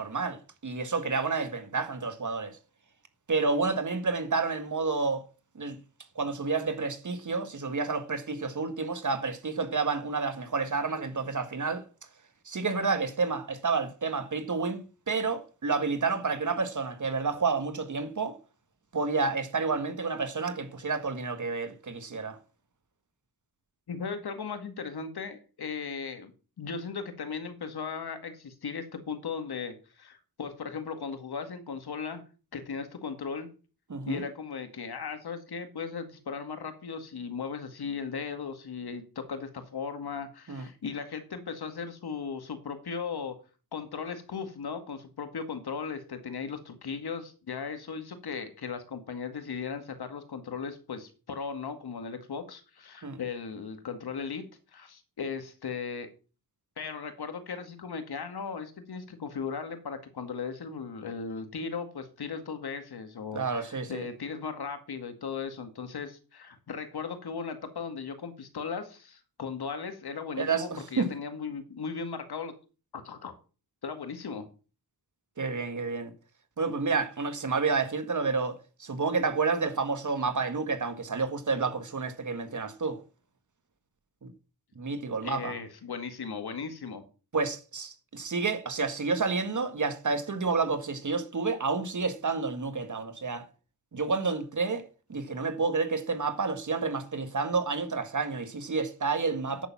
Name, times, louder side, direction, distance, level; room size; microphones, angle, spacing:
voice 1, 0.0-2.6 3.3-5.2 5.6-5.8 6.2-11.8 12.5-18.4 18.9-22.4 33.9-34.2 40.5-40.6 53.0-53.2 63.3-64.1 70.4-71.1 75.4-76.1 76.6-83.0 84.2-84.3 84.8-85.5 87.3-93.5 93.9-94.8 95.1-99.7, right 4 dB, 50° right, 1.8 m, -30 dB
voice 2, 23.9-26.3 26.6-32.2 32.5-33.5 34.1-43.4 43.7-54.4 54.7-56.1 56.8-72.5 72.9-73.3 73.8-74.5 85.2-87.0, left 5 dB, 75° left, 2.0 m, -37 dB
10.0 x 6.8 x 5.9 m
cardioid pair, 75°, 39 cm